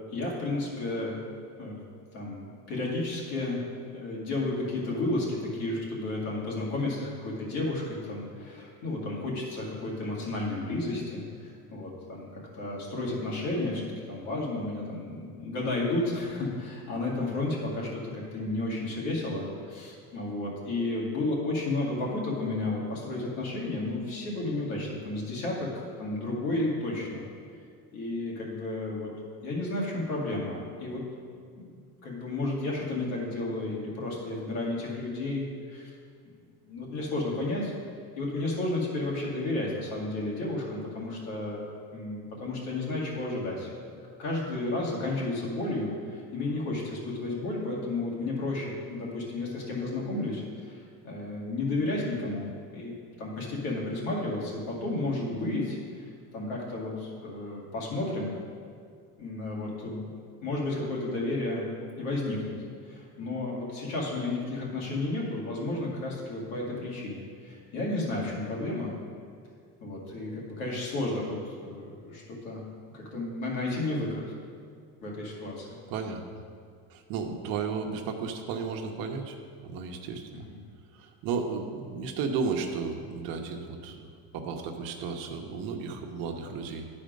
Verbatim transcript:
Я, в принципе, э, там периодически, э, делаю какие-то вылазки такие, чтобы там познакомиться с какой-то девушкой, там. Ну, вот там хочется какой-то эмоциональной близости, вот, там как-то строить отношения, все-таки там важно, у меня там года идут, а на этом фронте пока что-то как-то не очень все весело. Вот. И было очень много попыток у меня вот построить отношения, но все были неудачные. Там, с десяток, там, другой точно. И как бы вот я не знаю, в чем проблема. И вот как бы может я что-то не так делаю, или просто я выбираю не тех людей. Ну, вот мне сложно понять. И вот мне сложно теперь вообще доверять на самом деле девушкам, потому что, м, потому что я не знаю, чего ожидать. Каждый раз заканчивается болью, и мне не хочется испытывать боль, поэтому вот мне проще, допустим, если я с кем-то знакомлюсь, э, не доверять никому и там постепенно присматриваться, и потом, может быть, там как-то вот э, посмотрим, м, вот, э, может быть, какое-то доверие и возникнет. Но вот сейчас у меня никаких отношений нету, возможно, как раз-таки вот по этой причине. Я не знаю, в чем проблема. Вот, и, как бы, конечно, сложно тут э, что-то как-то на- найти мне выход в этой ситуации. Понятно. Ну, твое беспокойство вполне можно понять, оно естественно. Но э, не стоит думать, что ты один вот попал в такую ситуацию. У многих молодых людей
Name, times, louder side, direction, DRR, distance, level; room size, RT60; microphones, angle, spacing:
voice 1, 0.1-1.1 1.6-1.8 2.1-3.6 3.9-25.7 26.0-27.3 27.9-29.1 29.4-31.0 31.6-31.7 32.0-35.9 36.6-37.7 38.2-43.7 44.2-58.3 59.2-60.1 60.4-61.6 62.0-62.6 62.9-68.9 69.8-72.6 72.9-74.2 75.0-75.7, left 2 dB, 80° left, -4 dB, 2.3 m, -32 dB
voice 2, 75.9-76.4 76.9-79.4 79.6-80.5 80.9-86.9, right 5 dB, 70° right, 4 dB, 0.9 m, -34 dB
10.5 x 4.3 x 5.2 m, 2.2 s
cardioid pair, 150°, 35 cm